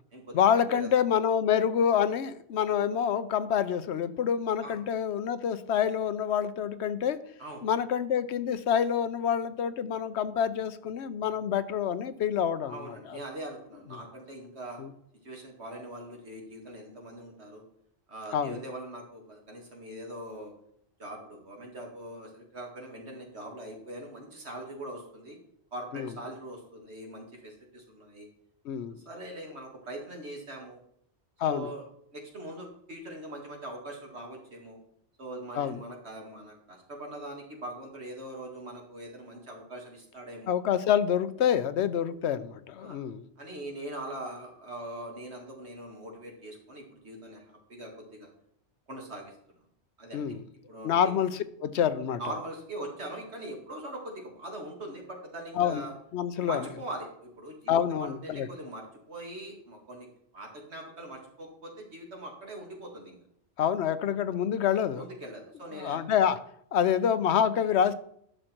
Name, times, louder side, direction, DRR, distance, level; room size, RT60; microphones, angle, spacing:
voice 1, 0.3-7.2 7.6-13.2 14.8-14.9 18.3-18.6 25.9-26.1 28.6-29.0 31.4-31.7 35.6-35.8 40.5-43.2 50.1-50.4 50.8-52.2 55.5-55.8 56.1-56.7 57.7-58.5 63.6-65.0 65.7-66.4 66.7-67.9, left 8 dB, 80° left, 14 dB, 0.9 m, -27 dB
voice 2, 12.7-14.8 15.2-17.6 18.1-20.5 21.0-25.4 25.7-28.3 29.1-30.8 31.4-31.8 32.1-34.8 35.2-40.5 42.8-43.0 43.4-48.3 48.9-49.4 50.0-50.3 50.7-51.2 52.2-55.9 56.3-60.1 60.3-63.2 65.0-66.0, right 1 dB, 75° right, 0 dB, 2.4 m, -42 dB
11.0 x 6.4 x 4.4 m, 0.71 s
omnidirectional pair, 1.1 m